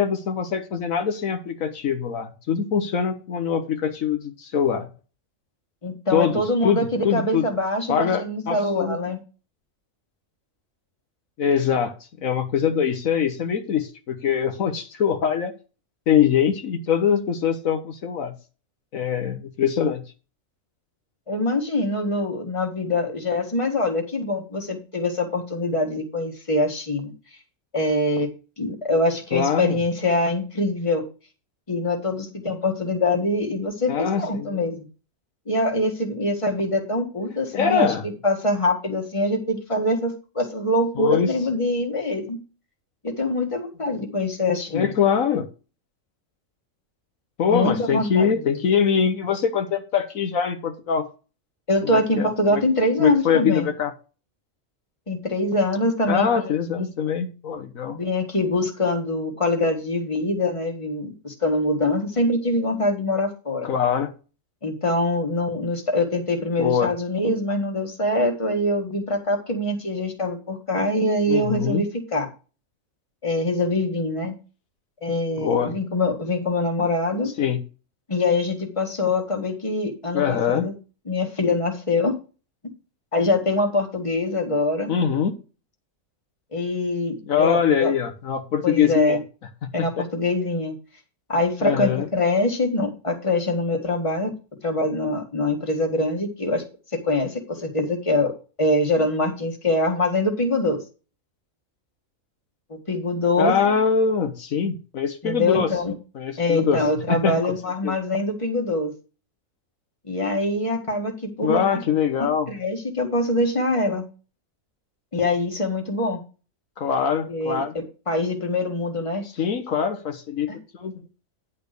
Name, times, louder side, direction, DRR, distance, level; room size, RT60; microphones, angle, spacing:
voice 1, 0.0-4.9 6.1-7.5 7.9-9.1 11.4-11.9 12.2-15.5 16.1-18.3 18.9-20.0 29.3-29.8 33.9-34.6 37.5-38.0 41.0-41.3 44.7-45.5 47.4-51.1 51.8-52.3 52.5-52.6 53.0-53.9 56.1-58.0 63.6-64.1 66.6-66.9 71.3-71.9 75.4-75.7 77.4-77.6 80.1-80.7 84.9-85.3 87.3-89.2 89.6-89.9 91.6-92.1 103.4-105.7 106.1-106.8 107.1-107.4 107.8-107.9 111.4-112.5 116.8-117.7 119.4-121.1, left 7 dB, 75° left, 6 dB, 1.5 m, -23 dB
voice 2, 5.8-9.2 21.3-27.1 27.7-31.1 31.7-34.9 35.5-42.4 43.0-44.9 47.5-48.6 51.7-53.7 55.1-56.5 56.8-56.9 57.9-63.7 64.6-72.3 73.2-74.4 75.0-77.3 78.1-80.7 81.1-82.1 83.1-84.9 86.5-87.9 88.6-89.2 89.7-90.8 91.3-94.3 94.6-96.6 96.9-98.3 98.6-100.8 102.7-103.8 105.2-105.9 106.4-108.9 110.1-111.8 112.2-114.1 115.1-116.2 117.3-119.3 120.5-120.6, left 2 dB, 25° left, 3 dB, 1.8 m, -24 dB
10.5 x 4.2 x 6.6 m, 0.33 s
omnidirectional pair, 1.4 m